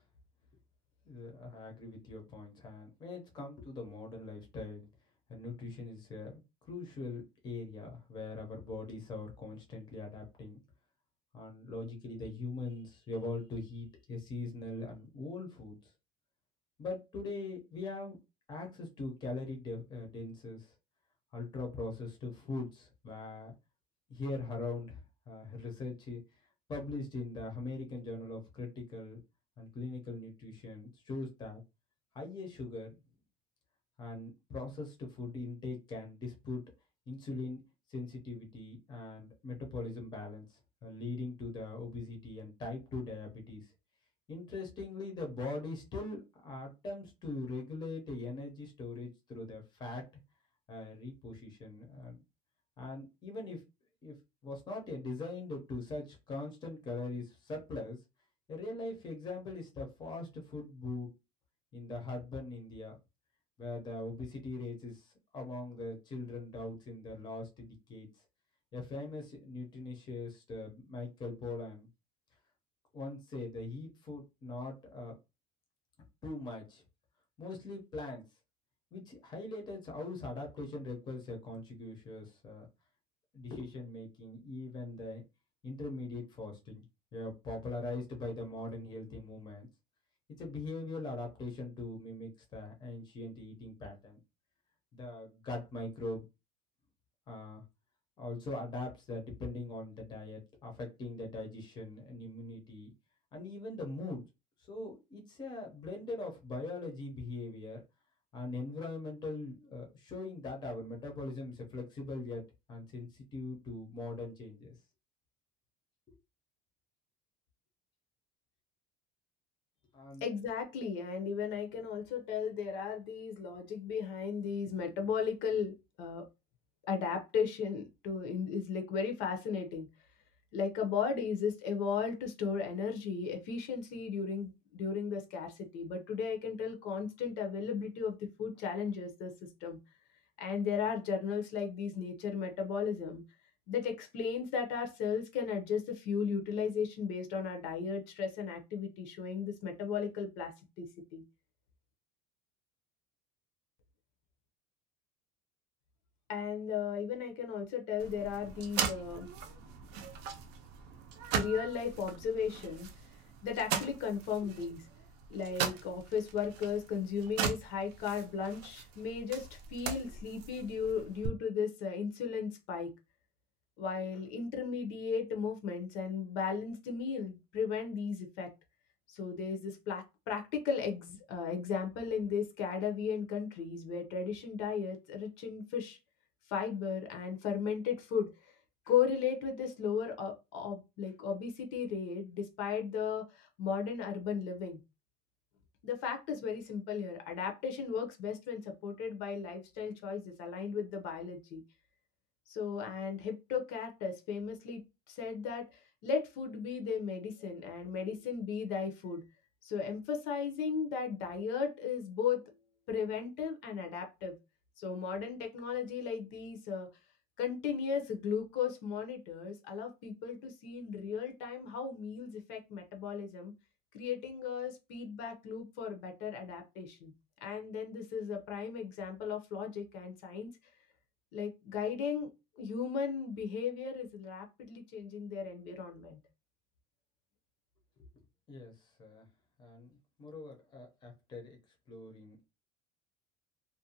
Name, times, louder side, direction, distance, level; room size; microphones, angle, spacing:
voice 1, 1.0-4.9 5.3-6.4 6.7-10.6 11.3-15.8 16.8-18.2 18.5-20.7 21.3-23.5 24.1-25.0 25.3-26.2 26.7-29.2 29.6-31.6 32.1-32.9 34.0-36.6 37.1-37.6 37.9-43.7 44.3-50.1 50.7-52.2 52.8-53.6 54.0-54.2 54.4-58.0 58.5-61.1 61.7-63.0 63.6-68.1 68.7-71.9 72.9-75.1 76.2-76.8 77.4-78.2 78.9-82.7 83.3-85.2 85.6-86.8 87.1-89.7 90.4-94.2 94.9-96.2 97.3-97.6 98.2-102.9 103.3-104.2 104.7-107.8 108.3-112.4 112.7-114.7 116.1-116.2 119.9-120.2 238.5-239.3 239.6-239.9 240.2-241.6 241.9-242.4, left 3 dB, 20° left, 0.6 m, -42 dB
voice 2, 120.2-126.2 126.9-129.9 130.5-139.3 139.6-139.8 140.4-143.2 143.7-150.9 151.1-151.2 156.3-159.3 161.3-162.9 163.4-164.8 165.3-172.9 173.8-178.5 179.1-186.0 186.5-188.5 188.9-194.8 195.8-201.6 202.5-204.8 205.1-209.2 209.6-212.5 212.9-214.4 214.8-216.9 217.4-223.5 223.9-227.1 227.4-230.5 231.3-232.3 232.6-236.2, left 6 dB, 65° left, 0.7 m, -36 dB
sound 1, 158.0-171.3, right 7 dB, 60° right, 0.5 m, -39 dB
2.5 x 2.1 x 2.7 m
cardioid pair, 165°, 20 cm